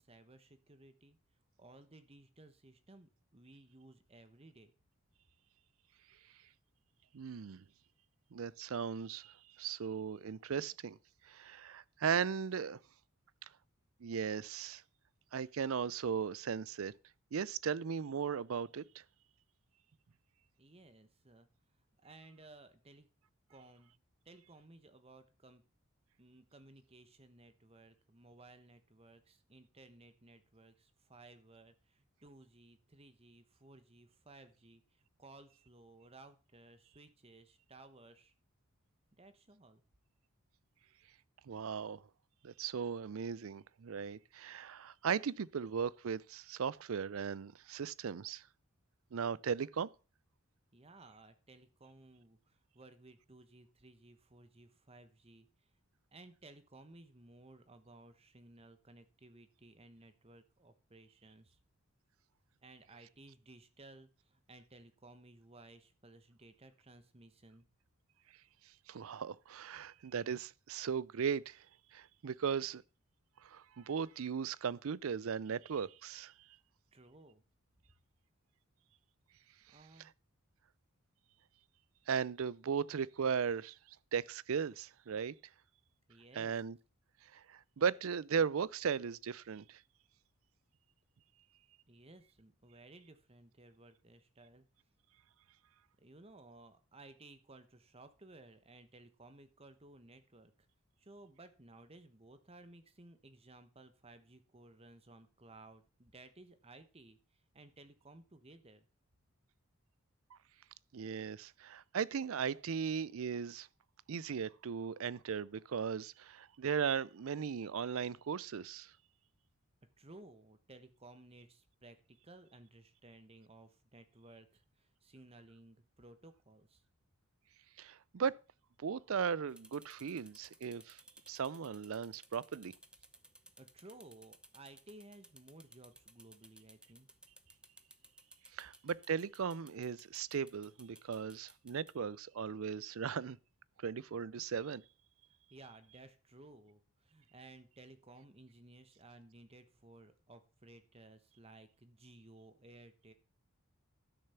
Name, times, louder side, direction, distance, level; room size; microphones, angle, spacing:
voice 1, 0.0-1.2 1.6-4.7 20.6-21.5 22.0-23.1 23.5-23.9 24.2-25.6 26.2-38.3 39.2-39.8 50.7-55.5 56.1-61.6 62.6-67.7 76.9-77.4 79.7-80.1 86.1-86.6 91.9-94.7 96.0-100.5 101.0-108.9 120.0-126.8 133.6-137.1 145.5-153.1, right 2 dB, 25° right, 1.1 m, -58 dB
voice 2, 7.1-7.6 8.3-11.0 11.3-12.8 14.0-14.8 15.3-16.9 17.3-18.8 41.5-42.0 42.4-48.4 49.1-49.9 68.9-71.6 71.9-72.8 73.4-76.3 82.1-83.8 84.1-85.3 86.4-86.8 87.3-89.8 110.9-113.7 114.1-118.9 127.8-128.4 128.8-131.0 131.3-132.7 138.5-143.4 143.8-144.8, right 6 dB, 70° right, 0.4 m, -37 dB
sound 1, 129.5-141.9, right 2 dB, 5° right, 0.7 m, -59 dB
12.0 x 6.8 x 5.8 m
head